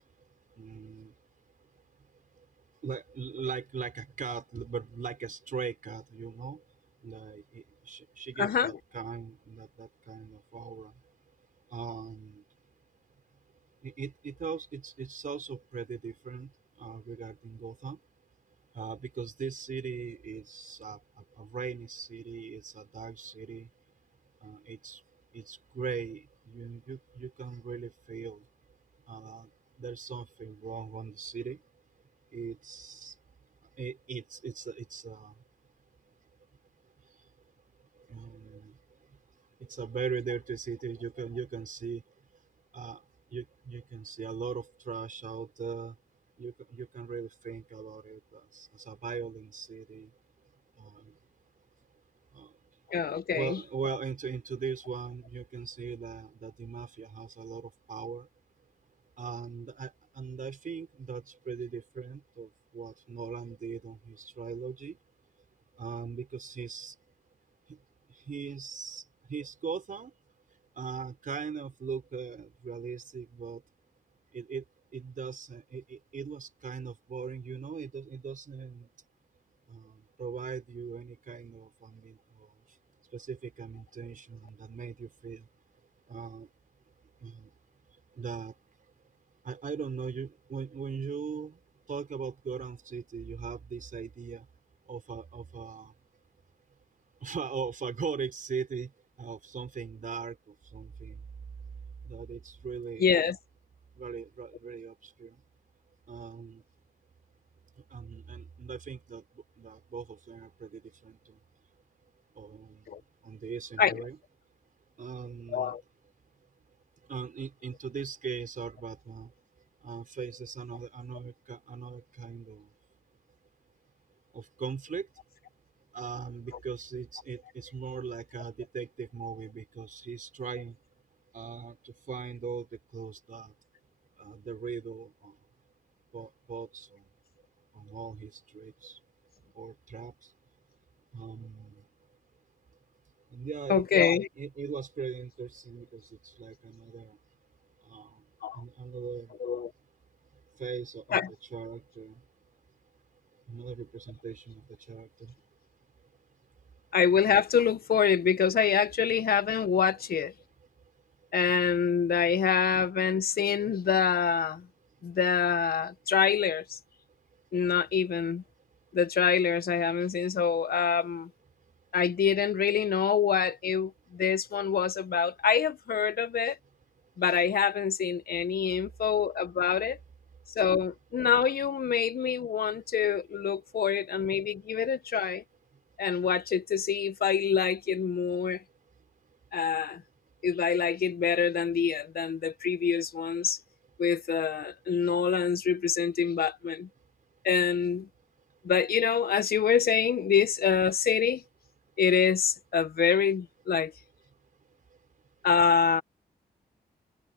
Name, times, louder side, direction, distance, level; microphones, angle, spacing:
voice 1, 0.6-1.1 2.8-6.6 7.0-10.9 11.7-12.4 13.8-16.5 16.8-18.0 18.7-21.0 21.4-23.7 24.4-25.0 25.3-28.4 29.1-29.5 29.8-31.6 32.3-33.1 33.8-35.3 38.1-38.7 39.7-42.0 42.7-43.0 43.3-45.9 46.4-50.1 50.8-51.1 52.3-52.5 53.3-58.3 59.2-65.0 65.8-66.9 68.3-69.0 69.3-70.1 70.8-73.6 74.3-74.6 74.9-78.9 79.7-82.5 83.1-85.5 86.1-86.5 87.2-87.5 88.2-88.5 89.4-91.6 91.9-94.4 94.9-95.9 97.2-98.9 99.2-100.4 100.7-101.2 102.1-103.1 104.0-104.9 105.2-105.4 106.1-106.6 107.9-109.2 109.6-111.4 112.4-113.0 113.2-114.2 115.0-115.8 117.1-119.3 119.8-122.7 124.3-125.1 125.9-130.8 131.3-132.7 132.9-133.5 134.2-135.3 136.1-137.1 137.7-139.0 139.6-140.1 141.1-141.9 143.3-144.1 144.4-147.2 147.9-148.2 148.6-149.4 150.6-151.2 151.5-152.2 153.5-155.3, right 6 dB, 50° right, 5.7 m, -40 dB
voice 2, 8.4-8.7 52.9-53.6 103.0-103.4 112.9-113.0 113.8-114.0 115.5-115.8 143.7-144.3 148.4-148.6 149.4-149.7 151.1-151.3 156.9-160.3 161.3-164.6 165.0-166.8 167.5-168.4 168.9-171.3 171.9-176.6 177.2-180.0 180.6-185.4 186.0-188.6 189.5-190.0 190.4-193.6 194.0-196.9 197.4-198.1 198.6-201.4 202.0-203.9 205.4-206.0, left 7 dB, 65° left, 1.3 m, -26 dB
wide cardioid pair, 160°, 17 cm